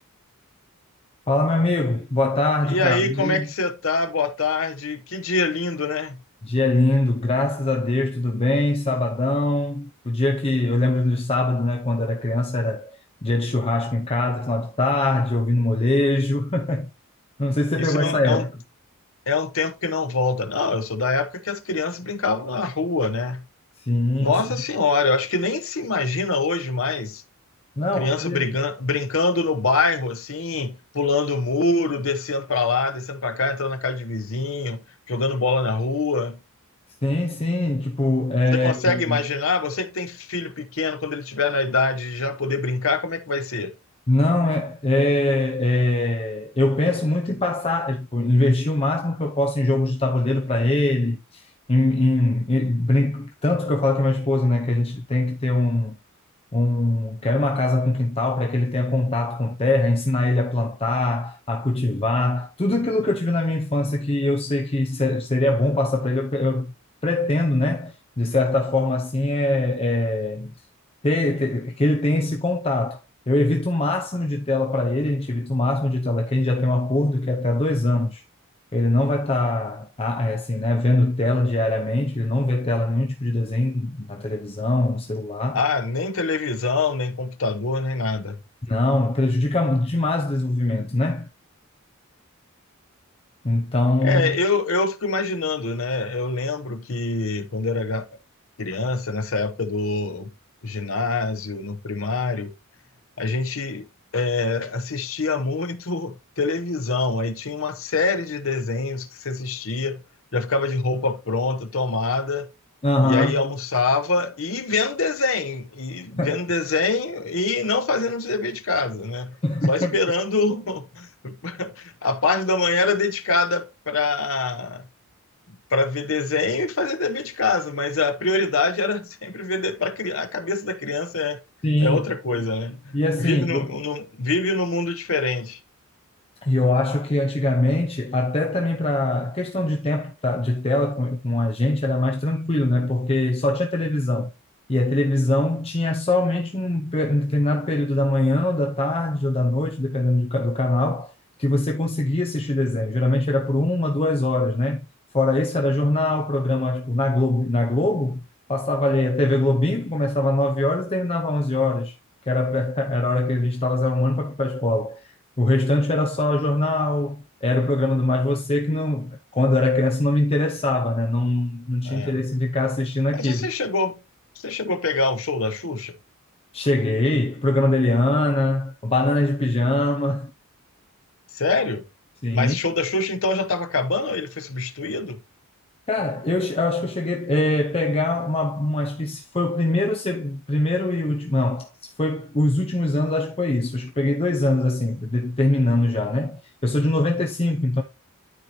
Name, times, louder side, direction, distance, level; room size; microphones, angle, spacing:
voice 1, 1.3-3.5 6.4-13.0 13.2-16.9 17.4-18.5 23.8-24.4 27.8-28.5 37.0-39.2 44.1-56.0 56.5-66.7 67.0-70.5 71.0-73.0 73.3-78.2 78.7-85.6 88.6-91.3 93.4-94.4 112.8-113.4 116.2-116.4 119.4-119.9 131.6-132.1 132.9-133.7 136.4-144.3 144.7-151.1 151.4-154.8 155.1-158.2 158.5-161.9 162.3-173.5 176.5-180.3 182.2-182.6 185.9-197.8, left 2 dB, 30° left, 0.7 m, -22 dB
voice 2, 2.6-6.2 17.8-18.4 19.3-23.4 24.2-27.2 28.0-36.4 38.5-43.7 85.5-88.4 94.0-98.1 98.6-100.3 100.6-102.5 103.2-103.9 104.1-110.0 110.3-112.5 113.0-119.3 119.7-124.8 125.7-131.4 131.8-135.6 171.8-172.1 173.1-174.0 174.4-175.9 181.3-181.8 182.3-185.2, left 3 dB, 70° left, 0.9 m, -24 dB
12.5 x 4.5 x 2.8 m
head